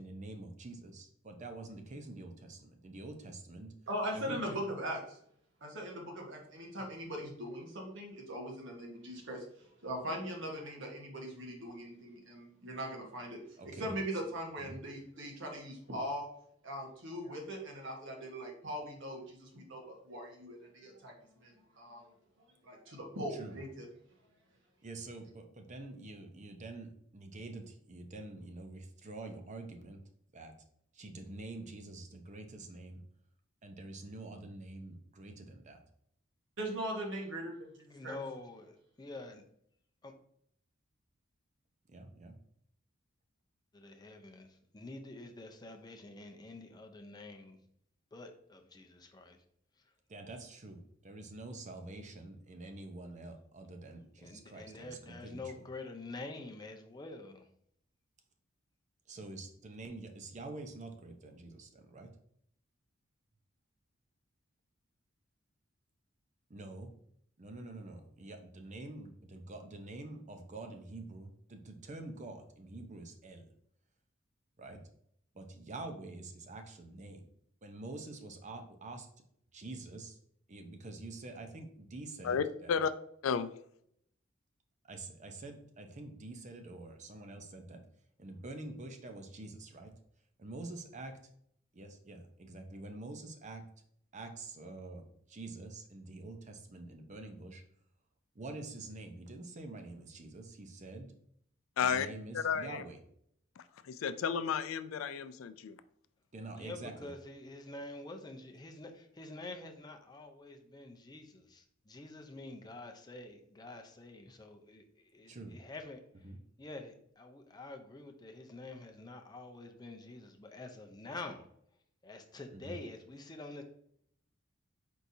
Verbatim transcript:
in the name of Jesus, but that wasn't the case in the Old Testament. In the Old Testament... Oh, I said in the book of Acts. I said in the book of Acts, anytime anybody's doing something, it's always in the name of Jesus Christ. So I'll find you another name that anybody's really doing anything, and you're not going to find it. Okay. Except maybe the time when they, they try to use Paul um, too with it, and then after that they're like, Paul we know, Jesus we know, but who are you? And then they attack these men um, like to the Pope naked. Yeah, so but, but then you you then negated, you then you know withdraw your argument that she did name Jesus as the greatest name, and there is no other name greater than that. There's no other name greater than Jesus. No, yeah. Um, yeah, yeah. To the heavens, neither is there salvation in any other name but of Jesus Christ. Yeah, that's true. There is no salvation in anyone else other than Jesus and, Christ. And there's, there's no true. greater name as well. So is the name is Yahweh is not greater than Jesus then, right? No, no, no, no, no, no. Yeah, the name, the God, the name of God in Hebrew, the, the term God in Hebrew is El, right? But Yahweh is his actual name. When Moses was asked Jesus, because you said, I think D said it. That, I, I said, I think D said it, or someone else said that in the burning bush, that was Jesus, right? When Moses asked, yes, yeah, exactly. When Moses asked, asks uh, Jesus in the Old Testament in the burning bush, what is his name? He didn't say my name is Jesus. He said, my name is Yahweh. He said, tell him I am that I am sent you. You know, yeah, exactly. Because his name wasn't his his name has not always been Jesus. Jesus means God saved. God saved. So it, it, True. it haven't. Mm-hmm. Yeah, I, I agree with that. His name has not always been Jesus, but as of now, as today, mm-hmm. as we sit on the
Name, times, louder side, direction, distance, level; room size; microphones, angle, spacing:
voice 1, 0.0-3.7 4.1-4.6 13.6-13.9 14.6-14.8 23.3-23.6 24.8-30.0 30.3-30.5 30.9-33.0 33.6-35.8 41.9-42.4 50.1-55.5 59.1-62.1 66.5-66.9 67.4-73.5 74.6-74.8 75.3-77.2 77.6-79.1 79.5-80.2 80.5-82.8 84.9-87.8 88.2-89.9 90.4-91.2 91.7-93.6 94.1-97.6 98.3-101.1 101.8-103.0 106.3-107.1 115.3-115.5 116.2-116.4 122.5-122.8, right 2 dB, 35° right, 0.6 m, -46 dB
voice 2, 3.9-5.2 5.6-16.3 16.6-21.1 21.4-22.1 22.6-23.9 36.6-38.2, equal, 65° right, 1.3 m, -40 dB
voice 3, 37.9-39.4 40.0-40.1 43.7-47.6 48.1-49.4 54.2-57.5 106.5-116.0 116.6-121.5 122.0-123.6, left 2 dB, 20° left, 0.5 m, -47 dB
voice 4, 82.2-82.9 83.2-83.5 101.8-102.1 102.3-102.8 103.9-105.8, left 6 dB, 90° left, 0.4 m, -32 dB
4.6 x 4.1 x 2.7 m
head